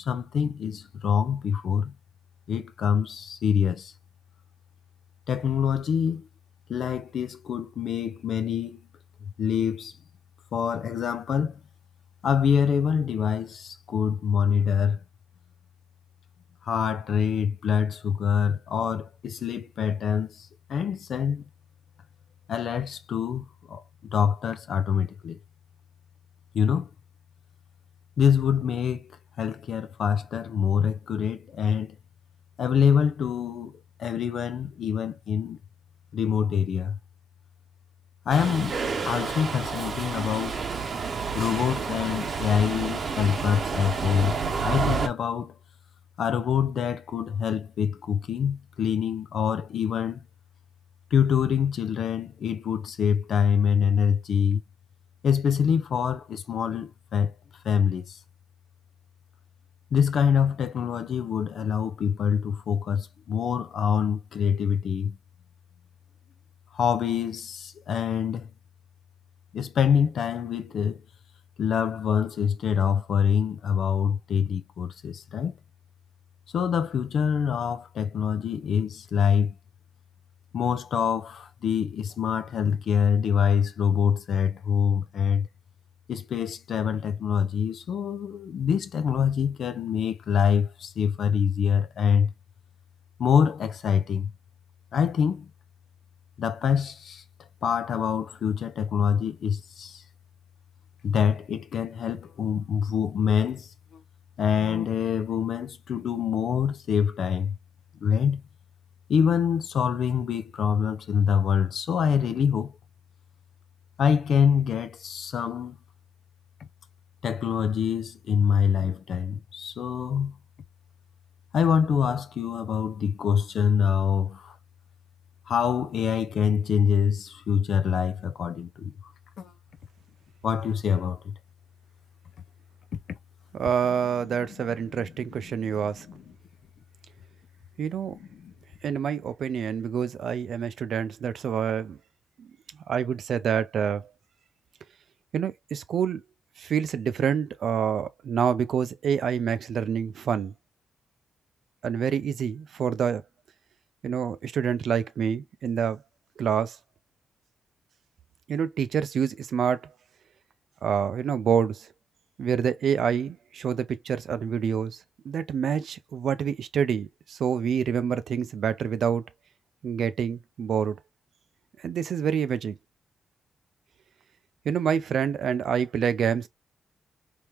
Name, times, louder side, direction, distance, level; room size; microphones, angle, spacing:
voice 1, 0.0-1.9 2.5-3.9 5.3-6.2 6.7-8.8 9.2-9.9 10.5-11.6 12.2-15.0 16.6-21.5 22.5-23.8 24.1-25.4 26.5-26.9 28.2-29.1 29.4-32.0 32.6-35.6 36.1-37.0 38.3-38.8 39.0-40.6 41.3-44.3 44.6-45.5 46.2-50.2 51.1-54.6 55.2-57.3 57.6-58.2 59.9-65.2 66.7-68.5 69.5-71.0 71.6-75.5 76.5-79.5 80.5-85.5 86.1-92.3 93.2-94.3 94.9-95.5 96.4-97.2 97.6-100.0 101.0-103.7 104.4-107.6 108.0-108.4 109.1-112.7 114.0-115.8 117.2-120.3 121.5-124.5 125.5-128.9 129.4-129.5 130.4-131.3 133.1-133.2 135.7-135.8 136.1-136.2 138.4-138.5, left 7 dB, 70° left, 0.6 m, -25 dB
Subway metro underground, 38.3-45.1, right 5 dB, 55° right, 0.8 m, -30 dB
voice 2, 133.5-136.1 137.8-138.1 138.8-142.0 142.4-142.5 142.9-144.1 145.3-146.2 146.6-150.5 151.8-153.2 154.0-156.0 156.4-156.8 158.5-159.8 160.8-161.9 162.4-165.0 165.2-169.2 169.8-171.0 171.8-172.8 174.6-176.5, right 7 dB, 70° right, 0.5 m, -27 dB
3.5 x 2.9 x 2.9 m
cardioid pair, 95°, 0 cm